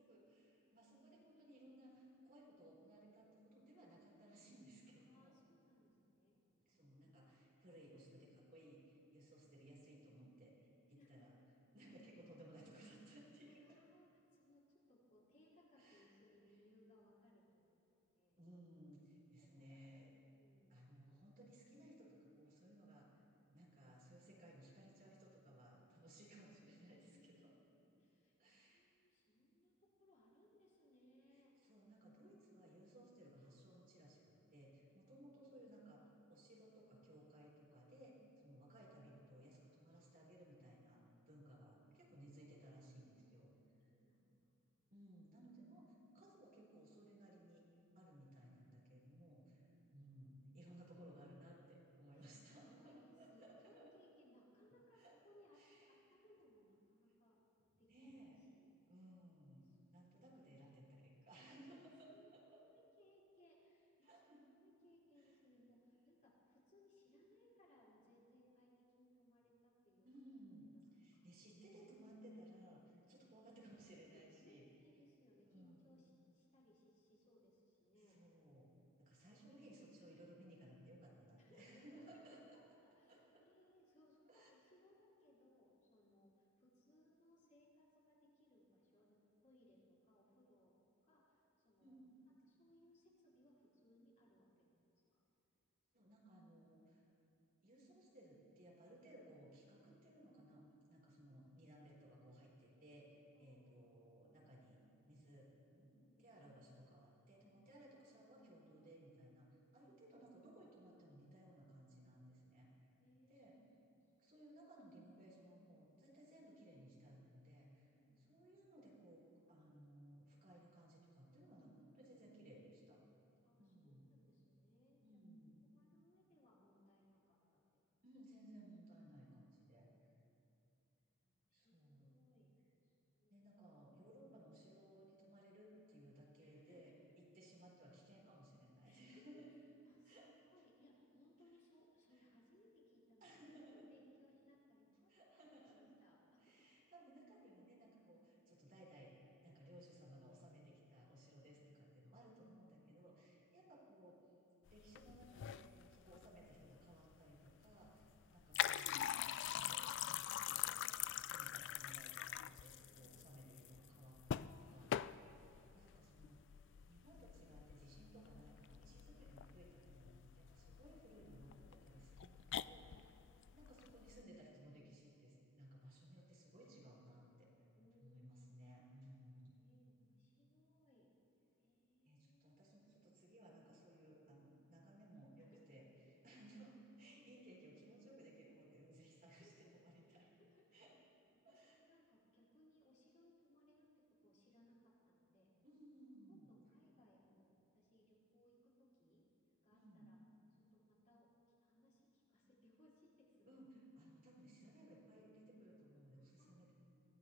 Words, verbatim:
まあ、そこで本当にいろんな怖いことが行われたってことではなかったらしいんですけれども、そうなんか古いお城でかっこいい輸送してる安いと思って行ったらなんか結構とんでもないとこだったっていう。そのちょっとこう低価格にする理由がわかるってことですね。うんですね。あの本当に好きな人とかこうそういうのがなんかそういう世界に惹かれちゃう人とかは楽しいかもしれないですけど。そんなところあるんですね。そうなんかドイツはユースホステルが発祥の地らしくってもともとそういうなんかお城とか教会とかでその若い旅人を安く泊まらせてあげるみたいな文化が結構根付いてたらしいんですよ。なるほど。うん、なのでまあ数は結構それなりにあるみたいなんだけれども、うん、いろんなところがあるなって思いました。すごいですね。ドイツ行ってなかなかそこにあ、当たるのもなかなかできないねし。え、うん、なんとなくで選んでった結果。すごい経験。え、すごい経験ですね。もうなんか普通に知らないからもう全然快適に泊まれたっていうおう話ん、だったかね、知ってて泊まってたらちょっと怖かったかもしれないし、ねえですよね。緊うん、張し、したりし、しそうですしね。そうだから最初の日にそっちをいろいろ見に行かなくてよかったなって。よかった。ええそう、そのお城だけど、その普通の生活ができる場所、なんかトイレとかお風呂とか、その、うん、なんかそういう設備は普通にあるわけなんですか？そうなんかあのユースホステルってやっぱある程度こう規格っていうのかな、なんかその二段ベッドがこう入ってて、えっと中に水ん手洗う場所とかはあって、でもお手洗いとかシャワーは共同でみたいな、ある程度なんかどこに泊まっても似たような感じなんですね。えで、えそういう中のリノベーションはもう大体全部きれいにしてあるので、そういうのでこう、あの不快な感じとかっていうのはなく、本当に全然綺麗でした。あ、そううん。なんですね。じゃあ、うん泊まる上では問題なかったってこうん、全然問題ない感じで。と？すそう。ごい。ね、なんか、ヨーロッパのお城に泊まれるっていうだけで行ってしまっては危険かもしれない。いや、すごい。いや、本当にそう、それ初めて聞いたので、すごい勉強になった。よかった、聞きました。多分中にはね、なんかこう、ちょっと代々、なんか領主様が治めてきたお城ですとかっていうのもあると思うんだけど、やっぱこう、歴史の中でその、そこを治めた人が変わったりとか、なんかそういう、富田信頼とかでそこを治めてる人が変わったりとか、なんかその、日本と違って地震とかないから地図面が増えたりとかって、やっぱすごい古いの残ってたりするんだけど、なんかそこに住んでた人の歴史ってなんか場所によってすごい違うなってう思いますーん。ね。うん。えー、面白い。ええ、ちょっと私もちょっと次はなんかそういうあの眺めも良くてあのいい経験を気持ちよくできるホテルをぜひ探して泊まりたい。私なんか逆にお城に泊まれるってことを知らなかったので、うん。今度海外あの私旅行行く時があったうん。ら、ちょっとまたおき話聞かせてほしいです。うん。あの多分ね調べればいっぱい出てくると思うのでおすすあ、め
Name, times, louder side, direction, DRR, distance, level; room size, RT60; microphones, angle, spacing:
voice 1, 0.0-5.3 6.6-10.6 10.9-11.3 11.7-13.6 15.8-16.1 18.4-20.1 20.7-23.1 23.5-27.6 28.4-28.8 31.6-38.1 38.4-43.5 44.9-47.6 47.9-53.9 55.0-55.2 55.6-56.0 57.9-58.4 58.9-62.6 64.0-64.5 65.1-65.3 70.0-74.7 75.5-75.8 78.1-78.7 79.0-82.6 83.1-83.4 84.3-84.5 91.8-92.2 95.9-97.0 97.6-104.8 105.1-112.7 113.3-113.6 114.2-117.9 118.2-123.0 123.6-124.1 125.0-125.6 128.0-129.9 131.5-132.1 133.3-139.5 140.0-140.3 142.1-142.2 143.2-143.8 145.1-145.9 146.4-154.2 154.7-165.2 165.7-166.5 166.9-173.1 173.5-177.5 178.0-179.5 182.0-190.3 190.7-190.9 191.4-191.8 195.6-196.5 199.7-200.1 203.5-206.7, right 1 dB, 40° right, -4 dB, 4.0 m, -61 dB
voice 2, 5.0-6.9 11.0-11.3 13.1-17.8 18.1-18.4 19.4-19.9 20.2-20.8 23.8-24.4 26.7-31.5 35.4-35.7 43.9-44.5 49.8-50.1 52.1-57.4 57.8-58.7 59.6-60.3 62.1-64.2 64.6-70.1 71.1-71.3 73.1-73.2 74.0-78.2 81.4-82.2 82.5-90.7 91.1-92.0 92.4-94.9 101.1-101.5 103.3-103.9 106.0-106.3 107.4-107.8 109.8-109.9 113.0-113.4 114.0-114.1 117.9-118.3 123.4-125.0 125.6-127.6 131.2-132.5 132.8-132.9 133.2-133.5 136.4-137.0 138.8-139.5 139.8-143.3 143.7-146.7 151.4-152.1 162.7-163.5 177.7-178.3 179.6-181.1 181.6-182.6 185.4-186.0 189.2-189.7 190.1-190.9 191.4-195.5 196.3-199.2 199.6-200.2 200.5-203.5 206.4-206.7, left 1 dB, 35° left, -7 dB, 4.8 m, -71 dB
sound 1, 154.7-174.2, left 11 dB, 55° left, 0.3 m, -45 dB
24.5 x 17.5 x 3.2 m, 2.7 s
head